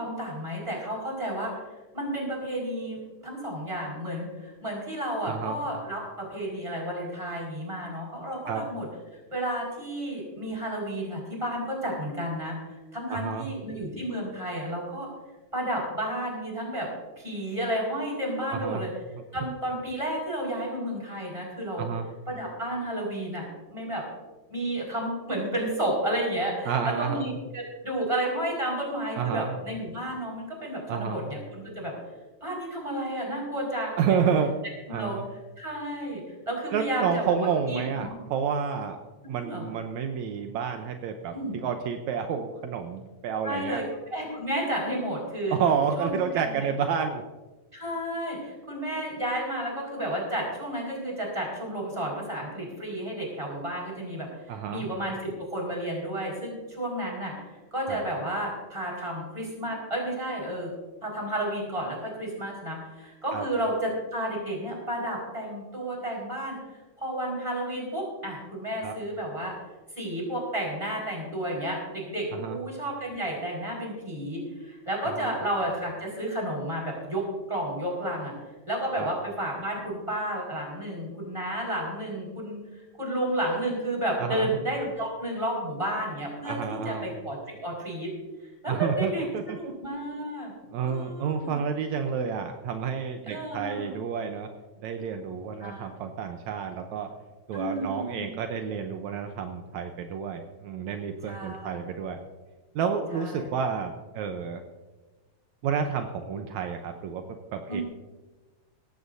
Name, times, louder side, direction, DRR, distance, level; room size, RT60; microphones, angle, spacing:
voice 1, 0.0-1.5 1.9-8.9 9.3-15.1 15.5-16.9 17.2-18.9 19.3-21.9 22.3-24.0 24.5-31.9 32.4-34.2 34.9-35.2 35.6-38.2 39.4-39.6 41.3-41.6 43.4-43.8 44.1-45.6 46.0-46.7 47.7-60.7 61.0-69.5 69.9-78.3 78.7-82.6 83.0-88.1 88.6-90.5 90.8-91.6 93.3-93.9 95.6-95.9 97.5-98.4 101.2-101.8 103.1-103.5 107.7-107.8, right 1 dB, 10° right, -2 dB, 5.0 m, -32 dB
voice 2, 5.3-5.6 8.5-8.6 13.1-13.5 18.5-18.8 21.8-22.1 26.7-27.2 29.2-29.5 30.9-31.2 34.0-34.5 34.9-35.2 36.7-39.0 39.3-41.3 41.6-43.8 45.5-47.2 54.5-54.9 57.9-58.0 63.3-63.5 68.8-68.9 72.3-72.6 75.2-75.3 79.0-79.1 84.2-84.5 86.4-87.1 88.7-89.7 90.7-94.5 94.8-97.1 97.5-102.2 102.8-104.6 105.6-107.2 107.5-107.8, right 7 dB, 80° right, 5 dB, 2.1 m, -30 dB
18.0 x 15.5 x 2.7 m, 1.2 s
omnidirectional pair, 3.3 m